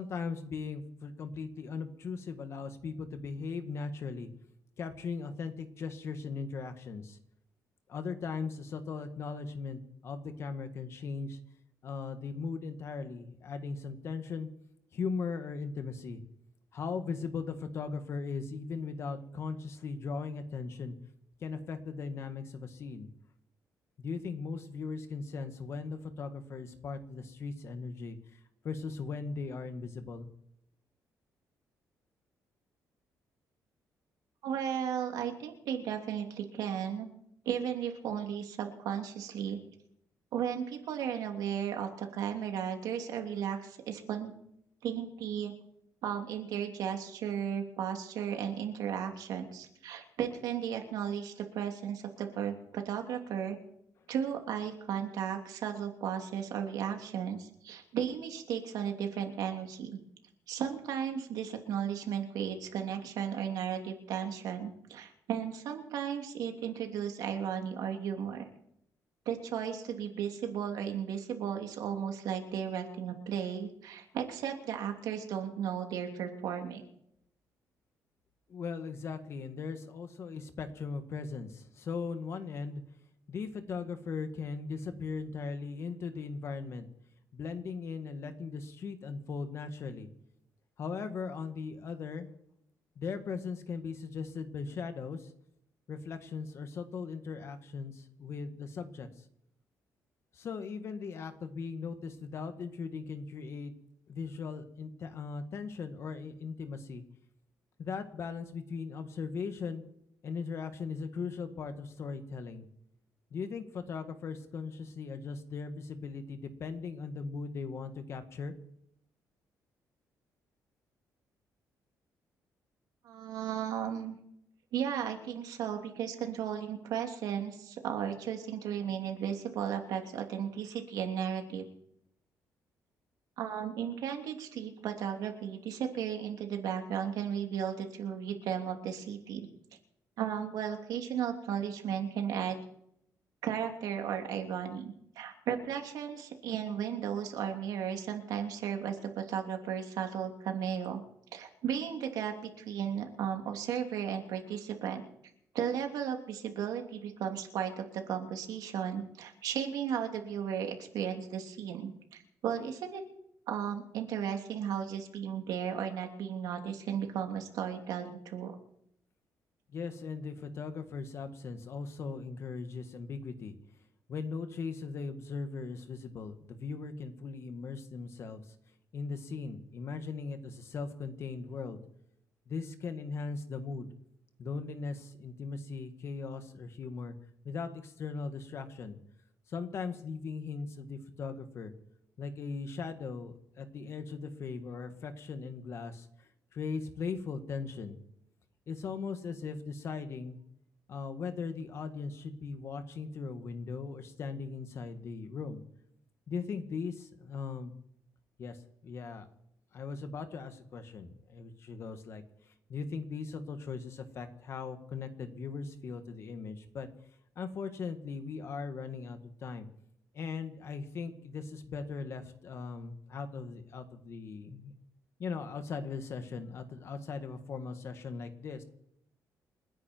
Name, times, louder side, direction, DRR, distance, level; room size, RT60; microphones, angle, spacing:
voice 1, 0.0-4.3 4.8-7.2 7.9-11.4 11.8-14.5 14.9-16.2 16.7-20.9 21.4-23.1 24.0-30.3 78.5-82.8 83.3-86.9 87.3-90.1 90.8-92.3 92.9-95.3 95.9-99.2 100.3-103.7 104.1-107.0 107.8-109.8 110.2-112.7 113.3-118.5 169.7-173.5 174.1-178.5 178.9-181.8 182.5-183.9 184.4-187.1 187.4-189.0 189.5-191.7 192.2-198.0 198.7-200.4 200.9-205.6 206.3-207.7 208.4-209.3 209.7-216.9 217.3-219.7 220.1-224.7 225.2-228.6, left 5 dB, 45° left, 8 dB, 1.8 m, -39 dB
voice 2, 34.4-37.1 37.4-39.6 40.3-44.3 44.8-45.5 46.0-53.6 54.1-60.0 60.5-68.5 69.2-76.8 123.0-124.2 124.7-131.6 133.4-139.5 140.2-142.6 143.4-151.0 151.3-155.0 155.5-163.0 163.5-168.6, right 8 dB, 85° right, 3 dB, 3.0 m, -35 dB
29.0 x 10.5 x 4.5 m, 0.74 s
cardioid pair, 165°, 6 cm